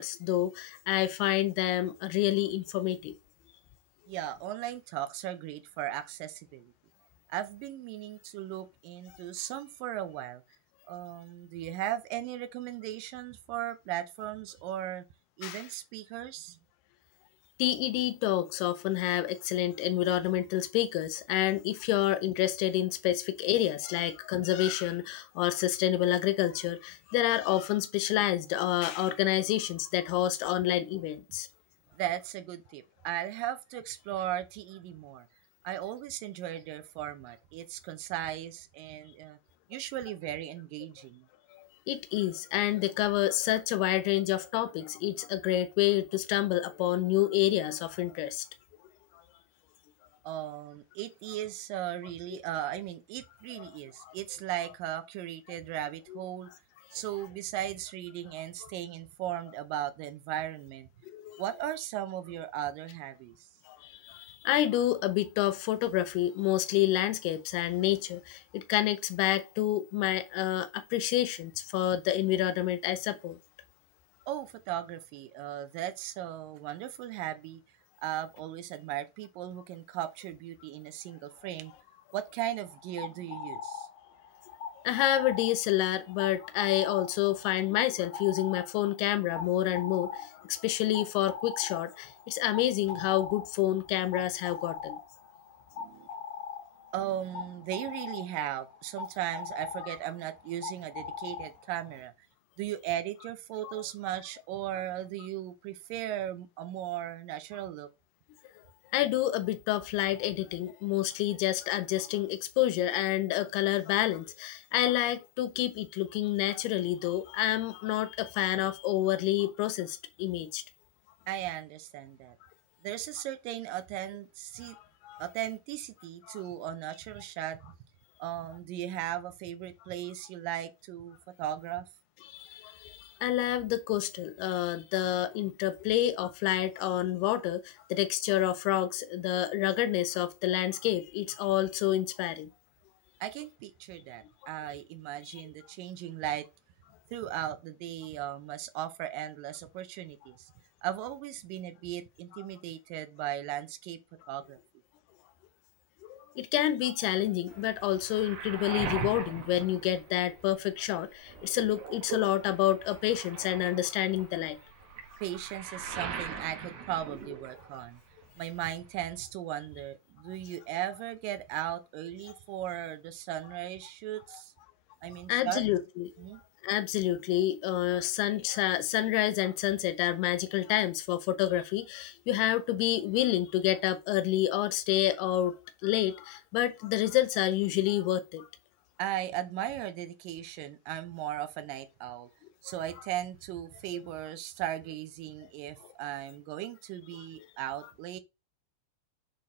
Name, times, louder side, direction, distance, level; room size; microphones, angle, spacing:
voice 1, 0.0-3.1 15.4-15.7 17.6-31.5 41.9-48.4 61.1-61.4 63.8-73.4 84.8-95.0 103.6-103.8 108.9-120.6 125.0-125.2 126.3-126.4 132.3-142.5 156.1-164.6 175.3-176.1 176.6-185.5 185.8-188.5, left 14 dB, 85° left, 2.7 m, -28 dB
voice 2, 4.1-6.7 7.3-10.4 10.9-15.0 15.4-16.6 31.9-35.3 35.6-39.4 39.7-41.3 50.2-56.5 56.9-60.9 61.4-63.5 74.3-77.6 78.0-81.7 82.1-83.9 95.8-96.1 96.9-102.1 102.6-107.9 121.3-122.4 122.8-124.8 125.2-127.7 128.2-131.9 143.2-146.5 147.1-150.5 150.8-154.0 154.3-154.6 165.2-168.0 168.4-174.5 175.0-175.6 176.2-176.4 189.0-192.3 192.6-198.2, right 12 dB, 75° right, 2.2 m, -37 dB
sound 1, 82.5-102.0, left 6 dB, 70° left, 2.0 m, -42 dB
Waves surf, 157.5-160.7 161.0-168.0 168.2-169.2, right 6 dB, 60° right, 2.5 m, -41 dB
8.6 x 4.0 x 4.2 m
omnidirectional pair, 4.5 m